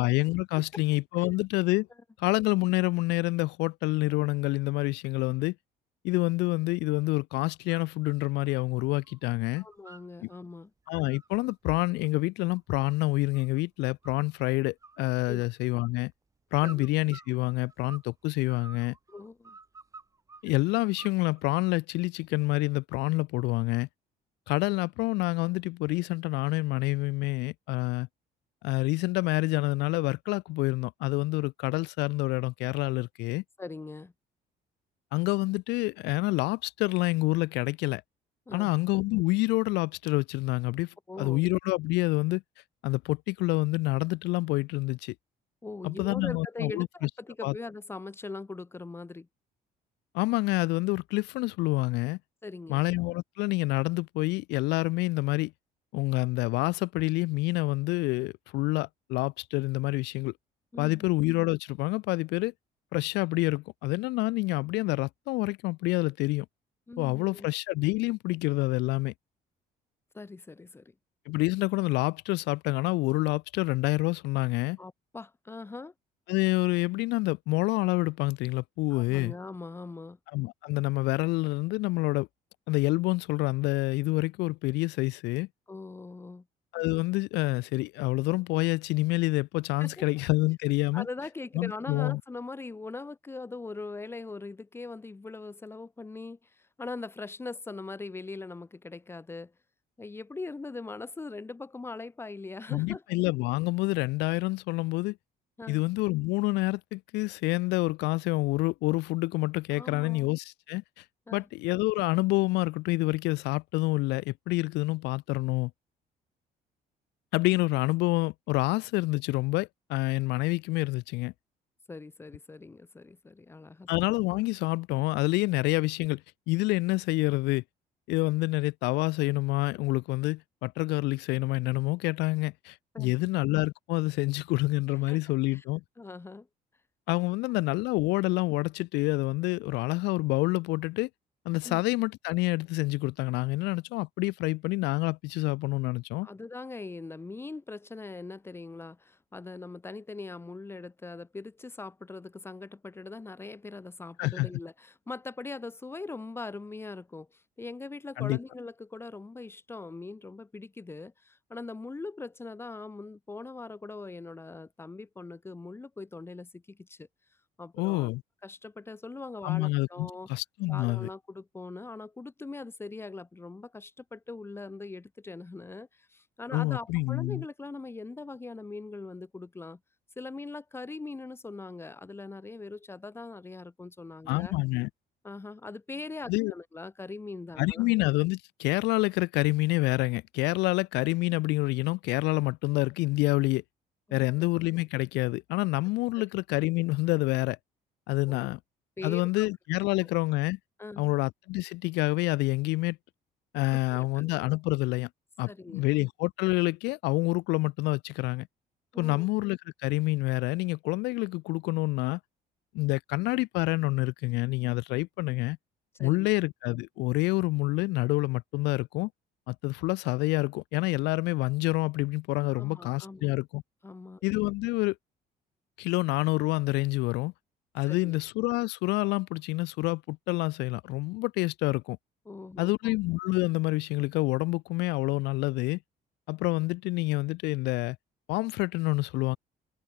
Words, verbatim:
பயங்கர காஸ்ட்லிங்க. இப்ப வந்துட்டு அது காலங்கள் முன்னேற, முன்னேற இந்த ஹோட்டல் நிறுவனங்கள் இந்த மாரி விஷயங்கள வந்து, இது வந்து வந்து இது வந்து ஒரு காஸ்ட்லியான ஃபுட்டுன்ற மாரி அவங்க உருவாக்கிட்டாங்க. ஆமாங்க, இப் ஆமா. ஆ இப்போலாம் இந்த ப்ரான் எங்க வீட்லலாம் ப்ரான்னா உயிருங்க. எங்க வீட்ல ப்ரான் ஃப்ரைடு அ ம். செய்வாங்க. ப்ரான் ஆமா. பிரியாணி செய்வாங்க. ப்ரான் தொக்கு செய்வாங்க. ஓ! எல்லா விஷயங்களும் ப்ரான்ல சில்லி சிக்கன் மாரி இந்த ப்ரான்ல போடுவாங்க. கடல் அப்புறம் நாங்க வந்துட்டு இப்போ ரீசென்ட்டா நானும் என் மனைவியுமே அ அ ரீசென்ட்டா மேரேஜ் ஆனதுனால வர்க்கலாக்கு போயிருந்தோம். அது வந்து ஒரு கடல் சார்ந்த ஒரு இடம் கேரளால இருக்கு. சரிங்க. அங்க வந்துட்டு ஏன்னா லாப்ஸ்டர்லாம் எங்க ஊர்ல கெடைக்கல. ஆனா அங்க ஆ. வந்து உயிரோட லாப்ஸ்டர் வச்சிருந்தாங்க. அப்படியே அது ஓ! உயிரோட அப்படியே அது வந்து அந்த பொட்டிக்குள்ள வந்து நடந்துட்டுலாம் போயிட்டு இருந்துச்சு. ஓ! அப்பதான் உயிரோட நாங்க இருக்கிறத வந்து அவ்ளோ எடுத்து ஃப்ரெஷ்ஷா அப்பதைக்கு அப்பவே பார்த்தோம். அத சமைச்செல்லாம் குடுக்குற மாதிரி. ஆமாங்க. அது வந்து ஒரு கிளிஃப்ன்னு சொல்லுவாங்க. சரிங்க. மலை ஓரத்துல நீங்க நடந்து போய் எல்லாருமே இந்த மாரி உங்க அந்த வாசப்படியிலேயே மீன வந்து ஃபுல்லா லாப்ஸ்டர் இந்த மாரி விஷயங்கள். பாதி ம். பேர் உயிரோட வச்சிருப்பாங்க. பாதி பேரு ஃப்ரெஷ்ஷா அப்படியே இருக்கும். அது என்னன்னா, நீங்க அப்படியே அந்த ரத்தம் வரைக்கும் அப்படியே அதுல தெரியும். ஓ! அவ்வளோ ம். ஃப்ரெஷ்ஷா டெய்லியும் புடிக்கிறது அது எல்லாமே. சரி, சரி, சரி. இப்ப ரீசென்ட்டா கூட அந்த லாப்ஸ்டர் சாப்பிட்டேங்க. ஆனா ஒரு லாப்ஸ்டர் ரூ. இரண்டாயிரம் சொன்னாங்க. அப்பா! ஆஹா. அது ஒரு எப்படின்னா, அந்த மொழம் அளவு எடுப்பாங்க தெரியுங்களா? பூவு. ஆமாங்க. ஆமா, ஆமா. ஆமா. அந்த நம்ம விரல்ல இருந்து நம்மளோட அந்த எல்போன்னு சொல்ற அந்த இது வரைக்கும் ஒரு பெரிய சைஸு. ஓ! அது வந்து அ சரி அவ்வளோ தூரம் போயாச்சு. இனிமேல் இது எப்போ சான்ஸ் கிடைக்காதுன்னு தெரியாம அததான் கேட்கிறேன். ஆனா வாங்குவோம். சொன்ன மாரி உணவுக்கு அது ஒரு வேளை ஒரு இதுக்கே வந்து இவ்வளவு செலவு பண்ணி, ஆனா அந்த ஃப்ரெஷ்னஸ் சொன்ன மாரி வெளியில நமக்கு கிடைக்காது. எப்படி இருந்தது? மனசு ரெண்டு பக்கமும் அலைப்பா இல்லையா? கண்டிப்பா இல்ல வாங்கும்போது 2000ன்னு சொல்லும்போது, அ இது வந்து ஒரு மூணு நேரத்துக்கு சேர்ந்த ஒரு காச இவன் ஒரு ஒரு ஃபுட்டுக்கு மட்டும் ஆமா. கேட்கறானேன்னு யோசிச்சேன். அ பட் ஏதோ ஒரு அனுபவமா இருக்கட்டும். இதுவரைக்கும் அத சாப்பிட்டதும் இல்ல. எப்படி இருக்குதுன்னும் பார்த்துறணும். அப்படிங்கிற ஒரு அனுபவம், ஒரு ஆசை இருந்துச்சு ரொம்ப. அ என் மனைவிக்குமே இருந்துச்சுங்க. சரி, சரி, சரிங்க. சரி, சரி. அழகா அதனால சொன்னீங்க. வாங்கி சாப்பிட்டோம். அதிலேயே நெறைய விஷயங்கள். "இதுல என்ன செய்யறது? இது வந்து நெறைய தவா செய்யணுமா? உங்களுக்கு வந்து பட்டர் கார்லிக் செய்யணுமா?" என்னென்னமோ கேட்டாங்க. எது நல்லா இருக்குமோ அத செஞ்சு குடுங்கன்ற மாரி சொல்லிட்டோம். ஆஹா. அவங்க வந்து அந்த நல்லா ஓடெல்லாம் உடைச்சுட்டு, அத வந்து ஒரு அழகா ஒரு பவுல்ல போட்டுட்டு, அந்த ம். சதைய மட்டும் தனியா எடுத்து செஞ்சு குடுத்தாங்க. நாங்க என்ன நெனச்சோம், அப்படியே ஃப்ரை பண்ணி நாங்களா பிச்சு சாப்பிடணும்னு நெனச்சோம். அதுதாங்க இந்த மீன் பிரச்சனை என்ன தெரியுங்களா? அத நம்ம தனித்தனியா முள் எடுத்து அத பிரிச்சு சாப்பிடுறதுக்கு சங்கட்டப்பட்டுட்டு தான் நெறைய பேர் அத சாப்பிடுறதே இல்ல. மத்தபடி அத சுவை ரொம்ப அருமையா இருக்கும். எங்க வீட்ல கண்டிப்பா. குழந்தைங்களுக்கு கூட ரொம்ப இஷ்டம். மீன் ரொம்ப பிடிக்குது. ஆனா அந்த முள்ளு பிரச்சனை தான் முன் போன வாரம் கூட என்னோட தம்பி பொண்ணுக்கு முள்ளு போய் தொண்டையில சிக்கிக்கிச்சு. ஓ! அப்புறம் கஷ்டப்பட்டு சொல்லுவாங்க ஆமாங்க. அது வாழைப்பழம், கொஞ்சம் கஷ்டம் தான் அது. சாதம்லாம் குடுப்போம்ன்னு. ஆனா குடுத்துமே அது சரியாகல. அப்புறம் ரொம்ப கஷ்டப்பட்டு உள்ள இருந்து எடுத்துட்டேன் நானு. ஆனா ஓ! அது அப்ப அப்படிங்களா? குழந்தைகளுக்கெல்லாம் நம்ம எந்த வகையான மீன்கள் வந்து குடுக்கலாம்? சில மீன்லாம் கறி மீனுன்னு சொன்னாங்க. அதுல நெறைய வெறும் சத தான் நெறையா இருக்கும்னு சொன்னாங்க. ஆமாங்க. ஆஹா. அது பேரே அது அதுதானுங்களா? கறி மீன் தானா? கரிமீன் அது வந்து கேரளால இருக்கிற கரிமீனே வேறங்க. கேரளால கரிமீன் அப்படிங்கிற ஒரு இனம் கேரளால மட்டும் தான் இருக்கு இந்தியாவிலேயே. வேற எந்த ஓ! ஊர்லயுமே கிடைக்காது. ஆனா நம்ம ஊர்ல சரி. இருக்கிற கரிமீன் வந்து அது வேற. அது ஓ! நான் அது பேரு வந்து தான் அப்படி கேரளால இருக்கும். இருக்கிறவங்க ஆ அவங்களோட அத்தென்டிசிட்டிக்காகவே அத எங்கேயுமே அ குடுக்க அவங்க வந்து மாட்டாங்க. அனுப்புறது இல்லையாம். அப் சரிங்க. வெளி ஹோட்டல்களுக்கே அவங்க ஊருக்குள்ள மட்டும் தான் வச்சுக்கிறாங்க. ஸோ ஓ! நம்ம ஊர்ல இருக்கிற கரிமீன் வேற. நீங்க குழந்தைகளுக்கு குடுக்கணும்னா, இந்த கண்ணாடி பாறைன்னு ஒண்ணு இருக்குங்க. நீங்க அத ட்ரை பண்ணுங்க. சரிங்க. முள்ளே இருக்காது. ஒரே ஒரு முள்ளு நடுவுல மட்டும் தான் இருக்கும். மத்தது ஃபுல்லா சதையா இருக்கும். ஏன்னா எல்லாருமே வஞ்சரம் அப்படி இப்படின்னு போறாங்க. அது ரொம்ப ஆமா, ஆமா, காஸ்ட்லியா இருக்கும். ஆமா. இது வந்து ஒரு கிலோ ரூ. நானூறு அந்த ரேஞ்சு வரும். அது சரி. இந்த சுறா, சுறாலாம் புடிச்சீங்கன்னா, சுறா புட்டெல்லாம் செய்யலாம். ரொம்ப டேஸ்ட்டா இருக்கும். ஓஹோஹோ! அதுலயும் முள்ளு அந்த மாரி விஷயங்களுக்கு உடம்புக்குமே அவ்வளோ நல்லது. அப்புறம் வந்துட்டு நீங்க வந்துட்டு இந்த பாம்ஃப்ரெட்டுன்னு ஒண்ணு சொல்லுவாங்க.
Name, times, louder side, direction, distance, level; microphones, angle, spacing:
voice 1, 0.0-1.9 2.2-5.5 6.0-9.7 10.9-16.1 16.5-18.9 20.4-23.9 24.5-28.1 28.6-33.4 35.1-38.0 38.5-42.4 42.8-45.1 45.8-47.1 47.4-47.5 50.1-52.2 52.7-55.5 55.9-60.3 60.8-62.5 62.9-66.5 67.0-69.1 71.3-74.8 76.3-79.3 80.3-82.3 82.7-85.5 86.7-91.1 91.5-92.2 102.7-105.2 105.7-111.0 111.3-115.7 117.3-121.3 123.9-126.2 126.5-127.6 128.1-135.8 137.1-141.1 141.5-146.3 154.2-154.5 158.2-158.4 167.8-168.2 169.4-171.1 176.5-177.4 184.3-184.9 186.3-186.5 187.6-193.6 194.1-197.6 198.1-198.6 199.0-200.6 201.0-203.0 203.5-205.1 205.4-208.5 209.0-212.2 212.7-215.6 216.0-219.1 219.5-223.6 224.2-225.0 225.8-227.3 227.7-232.0 232.6-235.8 236.3-238.0 238.3-239.4, left 21 dB, 90° left, 0.6 m, -28 dB
sound 1, 7.5-7.9 8.3-9.2 9.5-10.4 10.8-13.6 14.0-14.5 14.8-15.8 16.6-18.1 18.4-20.5 21.0-21.7, right 4 dB, 20° right, 1.4 m, -51 dB
voice 2, 9.6-10.7 15.3-15.4 16.6-16.9 19.1-19.6 33.6-34.1 38.5-38.7 41.1-41.4 45.6-49.3 52.4-52.8 60.7-61.1 66.9-67.5 70.1-70.9 74.8-75.9 78.9-80.2 85.7-86.5 89.8-90.1 90.9-99.5 100.0-103.0 105.6-105.8 109.7-110.3 111.3-111.5 121.9-123.9 132.9-133.3 135.1-135.2 135.5-135.6 136.0-136.5 141.6-141.8 146.2-167.1 167.6-168.1 168.4-170.3 170.7-179.8 180.2-184.5 185.2-187.9 198.3-198.5 199.0-199.5 200.8-201.2 203.7-204.4 205.5-205.8 208.9-209.3 215.9-216.3 222.5-223.3 223.8-224.2 227.9-228.2 232.3-232.9, left 3 dB, 15° left, 0.6 m, -41 dB
cardioid pair, 110°, 17 cm